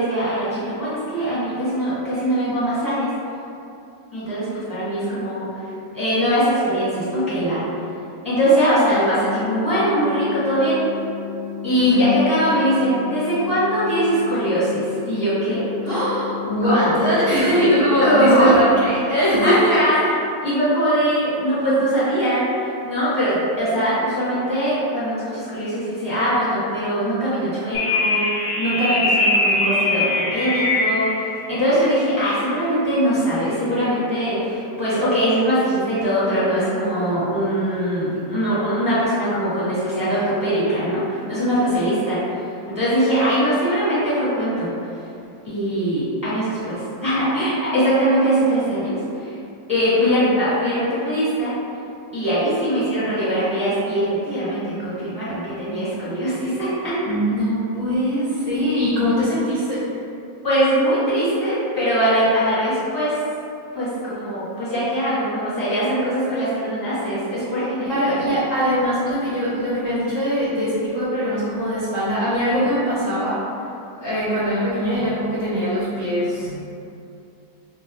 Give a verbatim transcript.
decía a la chica: "Bueno, es que a mí casi no casi no vengo a masajes". Entonces, pues, para mí es como, eh, nuevas experiencias, ¿no? Que dar. Entonces ya, o sea, el masaje muy bueno, muy rico, todo bien. Y ya que acaba me dice: "¿Desde cuándo tienes escoliosis?". Y yo, ¿qué? ¿What? Y fue como, ¿Cómo? ¿qué? Y fue como de, no, pues no sabía, ¿no? Pero, o sea, usualmente cuando escucho escoliosis dice: "Ah, bueno, pero nunca vino chueco, nunca me pusieron como un corsé ortopédico". Entonces yo dije: "Ah, seguramente no sabes, seguramente, pues, okey, es masajista y todo, pero no es como un uno una persona como con especialidad ortopédica, ¿no? No es una especialista". Entonces dije: "Ay, no, seguramente fue cuento". Y años después, exactamente hace tres años, eh, fui al a fui al ortopedista y ahí sí me hicieron radiografías y efectivamente confirmaron que tenía escoliosis. No puede ser, ¿y cómo te sentiste? Pues muy triste, pero a la a la vez, pues pues como, pues ya qué hago, ¿no? O sea, ya son cosas con las que no naces, es por Claro, y genética. además lo que yo lo que me has dicho de de ese tipo de problemas como de espalda, a mí algo que me pasaba, eh, cuando era pequeña era como que tenía los pies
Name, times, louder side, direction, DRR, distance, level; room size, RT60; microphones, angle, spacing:
voice 1, 0.0-3.1 4.1-5.5 5.9-7.6 8.2-10.8 11.6-15.6 16.6-17.7 18.0-18.6 19.4-20.0 20.4-31.1 31.5-42.2 42.7-44.7 45.4-49.3 49.7-51.5 52.1-57.0 60.4-63.2 63.7-68.2, equal, 5° right, -13 dB, 1.2 m, -21 dB
sound 1, 8.9-18.9, left 6 dB, 25° left, 0.8 m, -33 dB
voice 2, 11.8-12.2 15.8-19.7 41.7-41.8 50.0-50.2 57.1-59.9 67.8-73.4 73.9-76.6, equal, 55° left, -11 dB, 1.0 m, -21 dB
sound 2, 27.7-31.2, left 2 dB, 70° left, 0.7 m, -21 dB
3.0 x 2.3 x 4.2 m, 2.6 s
omnidirectional pair, 1.9 m